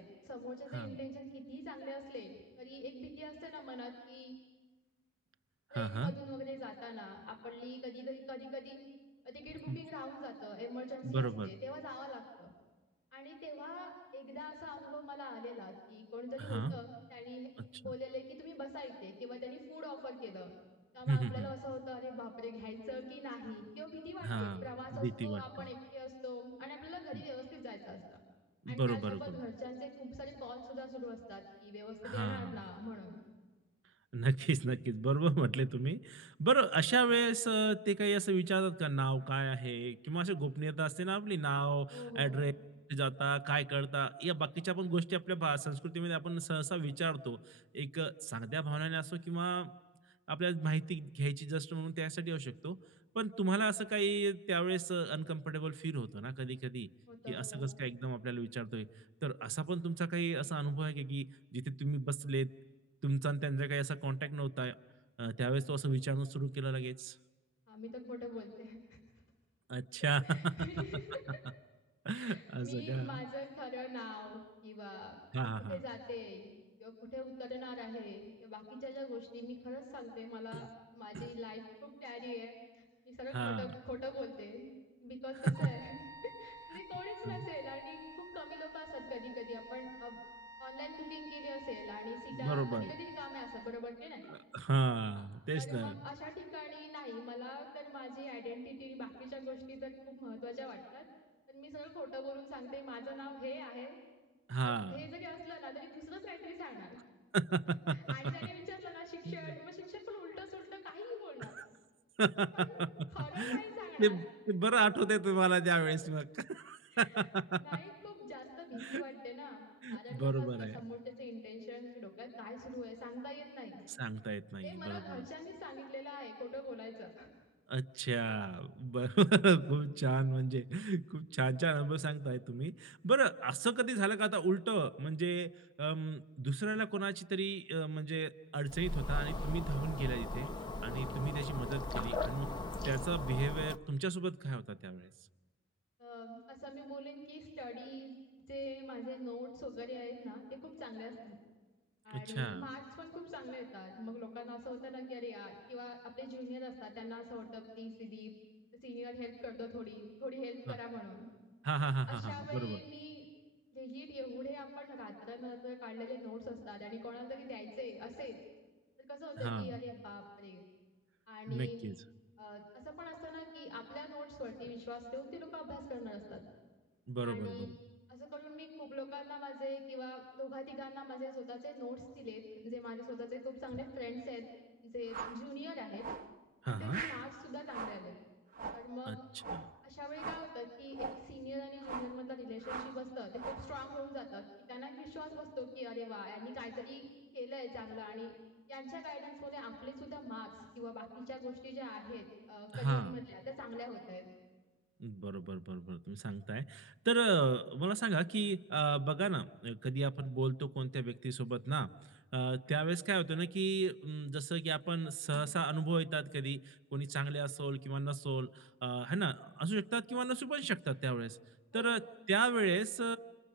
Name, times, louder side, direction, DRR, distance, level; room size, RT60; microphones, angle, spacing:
voice 1, 0.0-4.3 5.7-8.8 9.2-12.5 13.1-17.5 17.8-20.5 20.9-28.0 28.7-33.2 41.9-42.4 57.1-57.7 67.7-69.0 70.2-71.4 72.1-75.2 75.7-76.5 76.8-80.7 80.9-84.7 85.0-86.0 86.2-90.2 90.6-94.2 95.1-95.3 95.5-101.1 101.5-104.0 104.6-107.0 107.9-111.5 112.5-112.8 113.1-114.2 116.9-117.3 117.6-123.8 124.6-127.3 146.0-148.1 148.5-151.4 152.0-158.3 158.8-161.3 161.8-163.3 163.7-168.4 169.0-170.6 171.3-171.8 172.4-176.4 177.2-177.7 178.1-184.5 184.8-186.2 186.6-188.1 188.7-189.3 189.8-194.4 194.7-197.1 197.3-198.3 198.7-204.3 221.7-222.0, left 1 dB, 65° left, 1 dB, 3.8 m, -45 dB
voice 2, 5.8-6.1 9.7-9.8 11.0-11.5 16.4-16.7 17.8-17.9 21.1-21.5 24.2-24.6 24.9-25.7 27.1-27.2 28.6-29.4 32.0-32.6 34.1-42.5 42.9-49.7 50.3-52.8 53.1-56.9 57.3-58.9 59.2-61.3 61.5-62.5 63.0-64.7 65.2-67.1 69.7-70.5 72.0-73.2 75.3-75.8 80.5-80.7 81.1-81.3 83.3-83.7 87.2-87.4 92.3-92.9 94.3-95.9 104.5-105.0 107.3-108.0 109.3-109.5 111.6-111.7 112.2-112.9 113.4-113.6 114.0-117.6 118.7-119.0 119.8-120.8 124.0-125.2 127.7-135.5 135.8-140.5 140.8-142.5 142.8-145.1 152.1-152.6 160.7-160.8 161.6-162.8 169.4-169.7 171.5-172.0 177.1-177.7 186.6-187.0 189.1-189.2 189.5-189.7 202.7-203.2 205.0-211.9 212.3-221.4 221.7-222.0 222.3-223.2, right 4 dB, 75° right, 13 dB, 0.8 m, -34 dB
Wind instrument woodwind instrument, 85.5-93.7, right 1 dB, 15° right, 1.2 m, -52 dB
sound 1, 138.7-143.8, left 2 dB, 25° left, 0.7 m, -38 dB
sound 2, 185.1-185.4 186.0-186.3 186.9-187.3 187.7-188.1 188.5-188.9 189.4-189.7 190.2-190.5 190.9-191.3 191.8-192.2 192.6-193.0 193.4-193.7, right 5 dB, 45° right, 0.9 m, -42 dB
29.0 x 28.5 x 5.2 m, 1.2 s
head